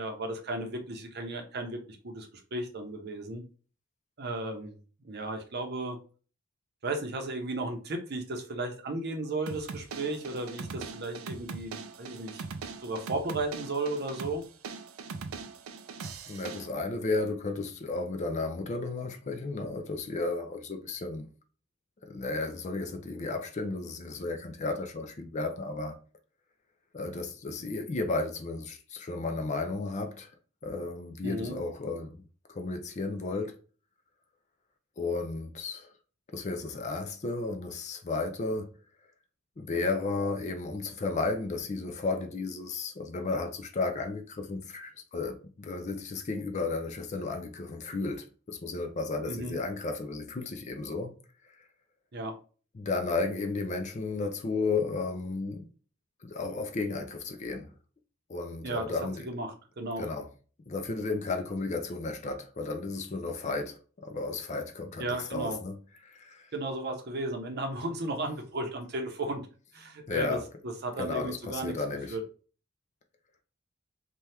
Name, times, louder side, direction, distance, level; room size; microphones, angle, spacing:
voice 1, 0.0-3.4 4.2-4.8 5.0-6.0 6.8-12.4 12.8-14.4 31.2-31.6 49.3-49.6 52.1-52.3 58.6-58.9 59.3-59.5 59.8-60.1 65.0-65.6 66.5-69.4 69.7-70.4 70.6-71.7 72.1-72.2, right 2 dB, 50° right, 0.7 m, -34 dB
sound 1, 9.5-16.7, right 4 dB, 80° right, 0.4 m, -41 dB
voice 2, 16.3-21.3 22.0-26.0 26.9-30.3 30.6-32.2 32.5-33.6 35.0-35.9 36.3-38.7 39.6-51.1 51.4-51.5 52.7-55.7 56.2-57.7 58.3-59.3 60.0-60.3 60.7-65.8 66.0-66.5 70.1-70.4 71.0-72.2, left 3 dB, 35° left, 0.4 m, -33 dB
2.8 x 2.3 x 3.2 m
head